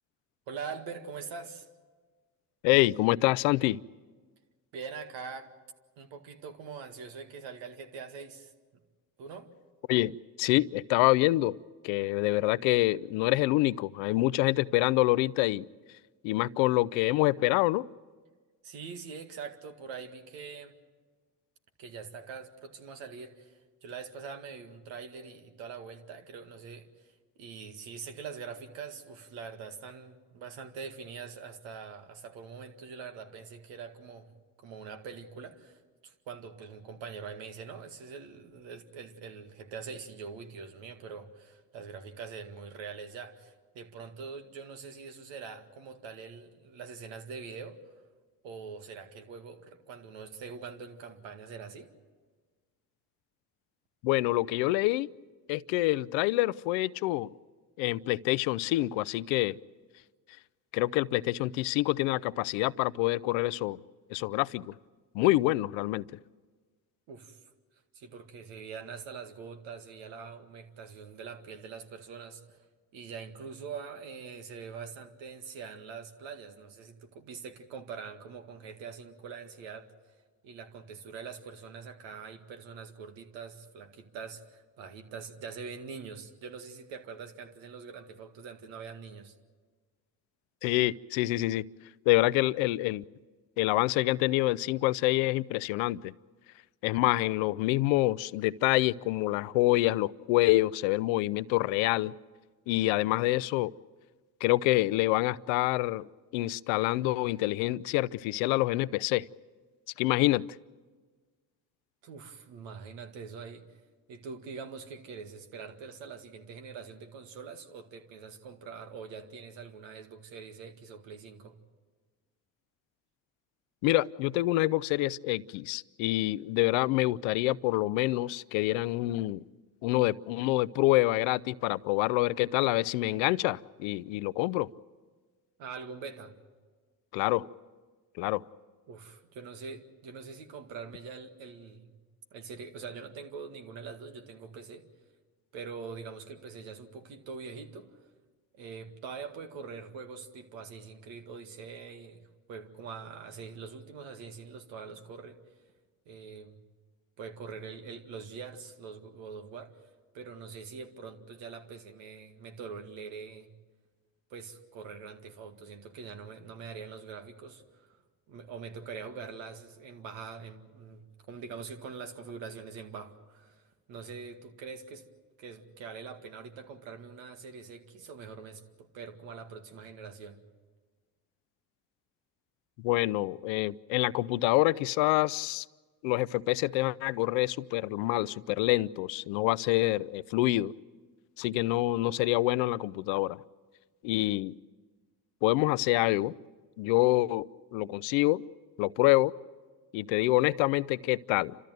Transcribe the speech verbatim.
Hola Albert, ¿cómo estás? Hey, ¿cómo estás, Santi? Bien, acá un poquito como ansioso de que salga el G T A seis. ¿Tú no? Oye, sí, estaba viendo que de verdad que no eres el único. Hay mucha gente esperándolo ahorita y, y más con lo que hemos esperado, ¿no? Sí, sí, exacto. Por ahí vi que, que ya está acá próximo a salir. Yo la vez pasada me vi un tráiler y, y toda la vuelta, creo, no sé. Y sí sé que las gráficas, uf, la verdad están bastante definidas. Hasta, hasta por un momento yo la verdad pensé que era como, como una película. Cuando pues un compañero ahí me dice, no, ese es el, el, el- el G T A seis y yo, uy, Dios mío, pero las gráficas se ven muy reales ya. De pronto yo no sé si eso será como tal el, las escenas de video o será que el juego cuando uno esté jugando en campaña será así. Bueno, lo que yo leí es que el tráiler fue hecho en PlayStation cinco, así que creo que el PlayStation cinco tiene la capacidad para poder correr eso- esos gráficos. Muy buenos realmente. Uf, sí, porque se veían hasta las gotas, se veía la humectación de la piel de las personas y ya incluso ah, eh, se ve bastante densidad en las playas. No sé si tú co- viste que comparaban como con G T A cinco la densidad y la contextura de las personas. Acá hay personas gorditas, flaquitas, bajitas, ya se ven niños. Yo no sé si te acuerdas que antes en los Grand Theft Autos de antes no habían niños. Sí, sí, sí, sí, sí. De verdad que el, el, el, el avance que han tenido del cinco al seis es impresionante. Es más, en los mismos detalles como las joyas, los cuellos, se ve el movimiento real. Y además de eso, creo que le van a estar instalando inteligencia artificial a los N P C. Así que imagínate. Uf, imagínate eso ahí. ¿Y tú, qué digamos que quieres esperarte hasta la siguiente generación de consolas o te piensas comprar o ya tienes alguna Xbox Series X o Play cinco? Mira, yo tengo una Xbox Series X y de verdad me gustaría por lo menos que dieran un- uno de, uno de prueba gratis para probarlo a ver qué tal, a ver si me engancha y, y lo compro. Ah, ¿algún beta? Claro, claro. Uf, yo no sé, yo no sé si comprarme ya el, el, el serie, o sea, yo no tengo ninguna de las dos, yo tengo P C, pero digamos que el P C ya es un poquito viejito. Eh, todavía puede correr juegos tipo Assassin's Creed Odyssey, jue- como a, Assassin- los últimos Assassin's los todavía los corre. eh, Puede correr el- el- los Gears, los God of War, pero no sé si de pronto ya la P C me, me tolere pues correr Grand Theft Auto. Siento que ya no me, no me darían los gráficos me- o me tocaría jugarlas en baja, en, mm, con, digamos que con las configuraciones en bajo. No sé, ¿tú crees que, es- que, es- que vale la pena ahorita comprarme una Series X o mejor me espero como a la próxima generación? Bueno, eh, en la computadora quizás los F P S te van a correr súper mal, súper lentos, no va a ser eh, fluido, así que no, no sería bueno en la computadora. Y podemos hacer algo, yo lo consigo, lo pruebo y te digo honestamente qué tal.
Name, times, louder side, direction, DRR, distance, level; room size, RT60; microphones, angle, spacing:
voice 1, 0.5-1.7 4.7-5.5 6.0-8.5 9.2-9.5 18.6-20.7 21.8-27.1 27.4-34.3 34.6-47.8 48.4-51.9 67.1-67.4 67.9-72.7 72.9-79.9 80.4-89.3 112.0-113.6 114.1-121.5 135.6-136.3 138.9-141.9 142.3-144.8 145.5-147.9 148.5-152.2 152.5-155.4 156.1-156.6 157.2-159.7 160.1-163.5 164.3-168.0 168.3-175.0 175.4-178.6 178.9-180.4, right 5 dB, 75° right, 6 dB, 2.1 m, -44 dB
voice 2, 2.6-3.8 9.9-11.6 11.8-15.7 16.2-17.8 54.0-55.1 55.5-57.3 57.8-59.6 60.7-63.8 64.1-64.7 65.1-66.1 90.6-91.7 92.1-93.0 93.6-96.1 96.8-102.1 102.7-103.7 104.4-106.1 106.3-109.3 110.0-110.4 123.8-129.4 129.8-134.7 137.1-137.5 138.2-138.4 182.8-185.7 186.0-190.7 191.4-193.4 194.0-194.5 195.4-196.3 196.8-198.4 198.8-199.3 199.9-201.6, left 18 dB, 80° left, 20 dB, 0.6 m, -26 dB
29.5 x 13.5 x 9.2 m, 1.4 s
supercardioid pair, 60°, 45 cm